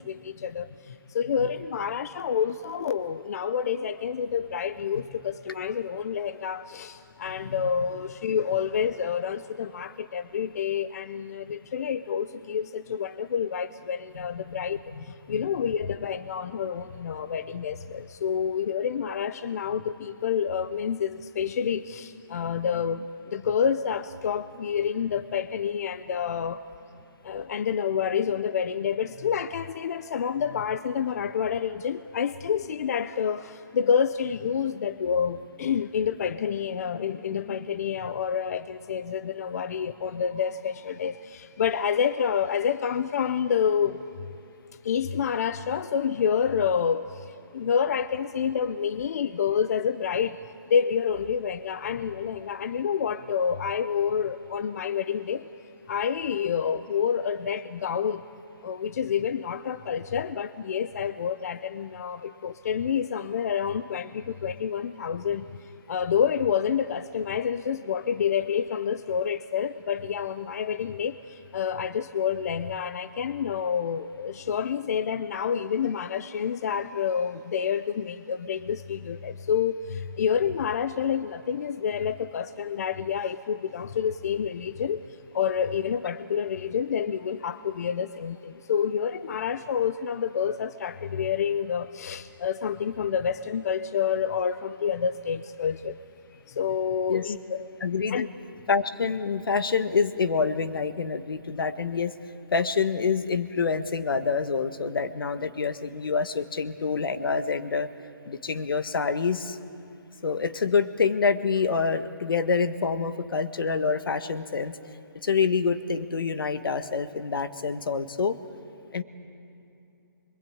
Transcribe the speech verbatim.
with each other. So here in Maharashtra also nowadays I can see the bride used to customize her own lehenga, and uh, she always uh, runs to the market every day, and uh, literally it also gives such a wonderful vibes when uh, the bride, you know, wear the lehenga on her own uh, wedding as well. So here in Maharashtra now the people uh, means especially uh, the the girls have stopped wearing the patani and the uh, and the Nawwaris on the wedding day. But still, I can say that some of the parts in the Marathwada region, I still see that uh, the girls still use that uh, in the Paithani, uh, in, in the Paithani, uh, or uh, I can say it's the Nawari on the, their special days. But as I cro- as I come from the East Maharashtra. So here, uh, here I can see the many girls as a bride. They wear only lehenga and lehenga. And you know what? Uh, I wore on my wedding day. I uh, wore a red gown, uh, which is even not a culture, but yes, I wore that, and uh, it costed me somewhere around twenty to twenty one thousand. Uh, though it wasn't a customized, I just bought it directly from the store itself. But yeah, on my wedding day, uh, I just wore lehenga, and I can uh, surely say that now even the Maharashtrians are uh, there to make uh, break the stereotype. So here in Maharashtra, like nothing is there like a custom that yeah, if you belongs to the same religion or uh, even a particular religion, then you will have to wear the same thing. So here in Maharashtra, also now the girls have started wearing uh, uh, something from the Western culture or from the other states' culture. So Yes, agree and that fashion fashion is evolving. I can agree to that. And yes, fashion is influencing others also. That now that you are saying you are switching to lehengas and uh, ditching your saris, so it's a good thing that we are together in form of a cultural or fashion sense. It's a really good thing to unite ourselves in that sense also. And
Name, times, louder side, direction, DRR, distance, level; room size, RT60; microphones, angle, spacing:
voice 1, 0.0-26.7 27.2-44.0 44.8-50.4 50.7-55.5 55.9-58.2 58.6-65.5 65.9-85.0 85.3-96.0 96.5-97.7 98.1-98.2, left 7 dB, 45° left, 13 dB, 0.7 m, -28 dB
voice 2, 14.1-14.5 15.0-15.4 97.1-97.3 97.8-98.3 98.7-102.1 102.5-107.9 108.2-109.6 110.2-114.8 115.2-118.4 118.9-119.0, left 5 dB, 80° left, 10 dB, 1.6 m, -27 dB
25.5 x 23.0 x 8.7 m, 2.8 s
hypercardioid pair, 165°, 12 cm